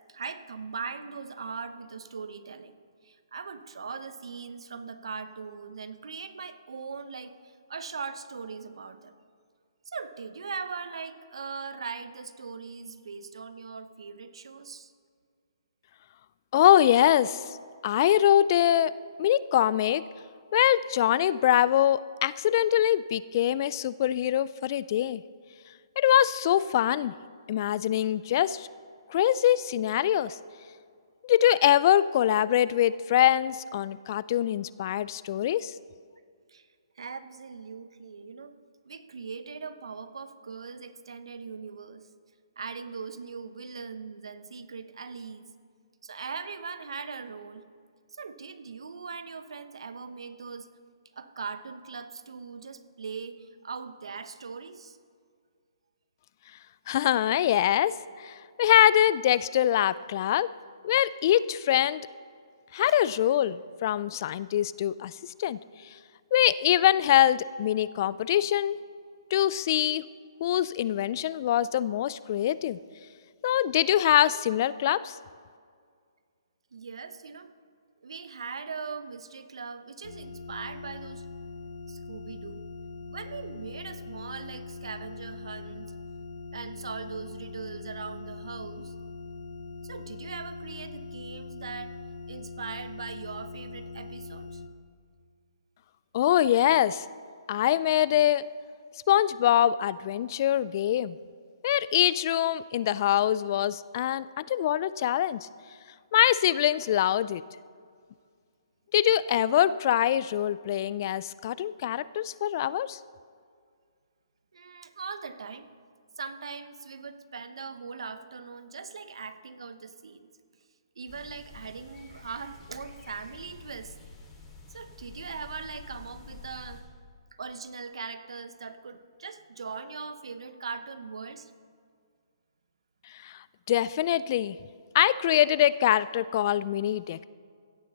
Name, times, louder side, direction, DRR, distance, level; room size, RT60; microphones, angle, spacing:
voice 1, 0.1-2.7 3.0-9.1 9.8-14.9 36.5-36.7 37.0-38.6 38.8-42.1 42.6-45.5 46.0-47.7 48.1-50.7 51.1-55.0 62.8-62.9 76.7-77.5 78.0-81.3 81.9-82.6 83.1-85.9 86.5-88.9 89.8-91.9 92.3-94.6 114.5-115.7 116.2-120.3 121.0-124.0 124.7-126.8 127.3-131.5, right 5 dB, 75° right, 11 dB, 0.9 m, -40 dB
voice 2, 16.5-17.4 17.8-18.9 19.2-20.0 20.5-25.2 26.0-27.1 27.5-28.7 29.1-30.4 31.2-35.7 56.9-60.5 60.8-62.1 62.7-65.6 66.3-68.8 69.3-70.0 70.4-72.8 73.4-75.2 96.1-97.0 97.5-98.4 99.1-101.2 101.6-105.5 106.1-107.4 108.9-113.0 133.2-134.6 134.9-137.2, left 11 dB, 40° left, 18 dB, 0.3 m, -24 dB
sound 1, 80.0-94.7, left 3 dB, 70° left, 1.2 m, -42 dB
sound 2, 121.1-126.8, left 3 dB, 15° left, 3.3 m, -49 dB
16.0 x 6.9 x 6.6 m, 2.1 s
hypercardioid pair, 145°, 3 cm